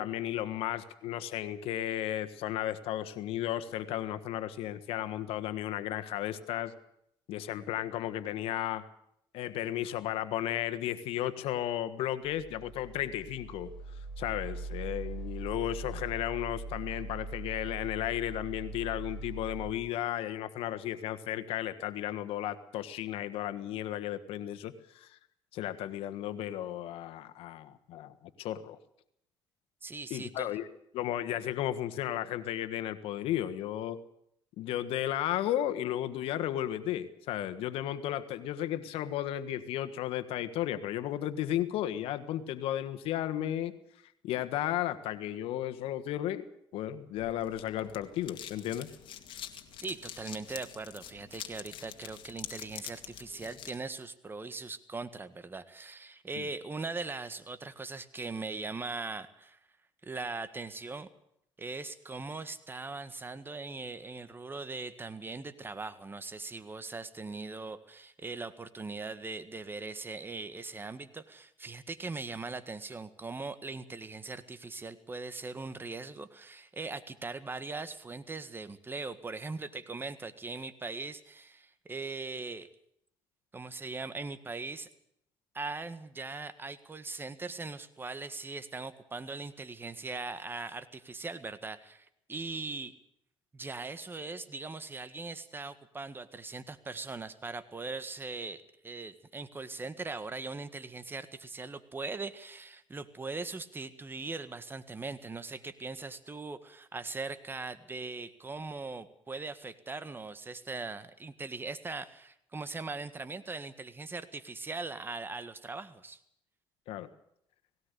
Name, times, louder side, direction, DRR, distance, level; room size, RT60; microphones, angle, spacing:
voice 1, 0.0-6.7 7.3-8.8 9.3-13.7 14.2-25.2 25.5-28.8 30.1-30.7 30.9-34.0 34.6-43.7 44.2-46.5 46.7-48.9 56.3-56.5 116.9-117.1, left 12 dB, 80° left, 11 dB, 1.5 m, -34 dB
sound 1, 12.2-19.7, right 3 dB, 10° left, 4.7 m, -41 dB
voice 2, 29.8-30.5 49.8-59.6 60.0-61.1 61.6-82.7 83.5-84.9 85.5-92.9 93.5-116.2, right 3 dB, 20° right, 12 dB, 1.7 m, -40 dB
sound 2, 47.2-53.8, left 10 dB, 60° left, 2.2 m, -46 dB
18.5 x 17.5 x 8.2 m, 0.72 s
cardioid pair, 100°, 10 cm